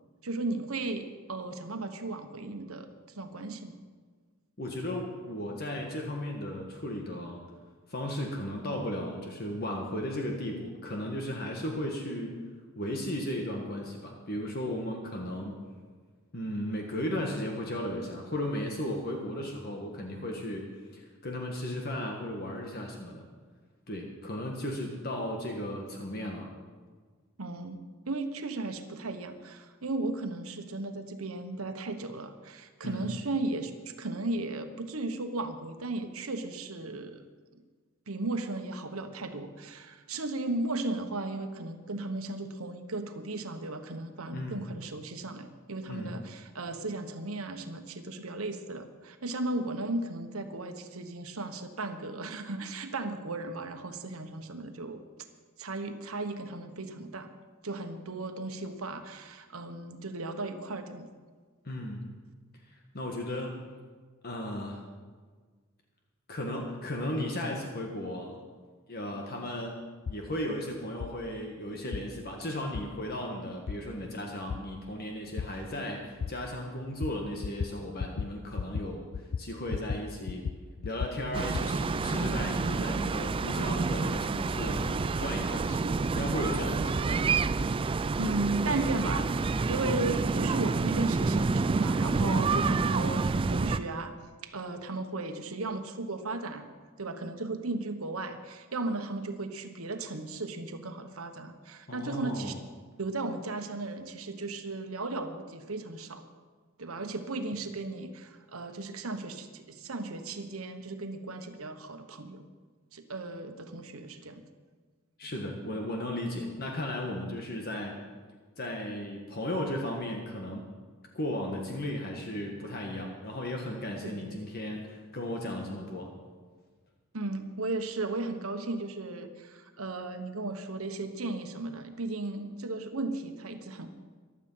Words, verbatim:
就是说你会呃想办法去挽回你们的这段关系吗？我觉得我在这方面的处理的方式可能到不了就是挽回的这个地步，可能就是还是会去维系这一段关系吧。比如说我们可能嗯每隔一段时间会交流一下，或者每一次我回国的时候，我肯定会去跟他们吃吃饭啊，或者玩儿一下什么的。对，可能就是到这个层面了。嗯，因为确实还是不太一样，因为我可能是真的在这边待得太久了，可能虽然也是可能也不至于说挽回，但也确实是比陌生人也好不了太多。甚至于陌生人的话，因为可能跟他们相处同一个土地上，对吧？可能反而能更快的熟悉上来，因为他们的嗯呃思想层面啊什么，其实都是比较类似的。那相反我呢，可能在国外其实已经算是半个半个国人吧，然后思想上什么的就差异差异跟他们非常大，就很多东西无法嗯就是聊到一块儿这样子。嗯，那我觉得呃。可能可能你下一次回国，呃，他们也会有一些朋友会有一些联系吧。至少你回到你的，比如说你的家乡，你童年那些还在家乡工作的那些小伙伴，你们可能有机会在一起聊聊天儿，甚至在一起在一个你想要去的城市转一转，应该会有这种可能。嗯，但愿吧，因为就是我们毕竟是个小城嘛，然后就可能很多同学啊，呃，他们会就是要么出国发展，对吧？可能最后定居国外，要么呢，他们就会去别的城市寻求更好的发展。那最后呢，其实哦，留在我们家乡的人，其实就是寥寥无几，非常的少。对吧？而且不一定是跟你，呃，就是上学时期上学期间，就是跟你关系比较好的朋友，是呃的同学是这样子。是的，我我能理解。那看来我们就是在在朋友这方面，可能过往的经历还是不太一样。然后也很感谢你今天跟我讲了这么多。嗯，我也是，我也很高兴，就是呃，你跟我说的一些建议什么的，毕竟这个是问题，它一直很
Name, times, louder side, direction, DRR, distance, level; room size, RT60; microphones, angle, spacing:
voice 1, 0.2-2.9 3.1-3.7 27.4-37.2 38.1-55.0 55.6-57.3 57.6-61.1 88.2-89.3 89.7-94.1 94.5-96.7 97.0-102.5 103.0-106.2 106.8-112.4 112.9-114.4 124.0-124.4 127.1-133.9, right 2 dB, 80° right, 7 dB, 1.2 m, -35 dB
voice 2, 4.6-7.4 7.9-12.4 12.8-15.6 16.3-20.7 20.9-23.3 23.9-26.5 32.8-33.1 44.3-44.6 45.9-46.1 61.6-62.1 62.7-63.6 64.2-64.8 66.3-68.3 68.9-69.8 70.1-80.5 80.8-87.3 92.5-92.8 101.9-102.6 115.2-118.0 118.6-120.7 121.1-126.1, left 1 dB, 45° left, 1 dB, 1.5 m, -35 dB
sound 1, 70.1-70.2 71.0-71.1 71.9-72.0 72.7-72.8 73.7-73.8 74.5-74.6 75.4-75.5 76.2-76.3 77.0-77.1 77.4-77.7 78.0-78.3 78.6-78.9 79.1-80.0 80.3-81.7, left 6 dB, 80° left, 0.4 m, -34 dB
sound 2, 81.3-93.8, right 4 dB, 25° right, 0.3 m, -28 dB
15.5 x 11.5 x 5.6 m, 1.5 s
head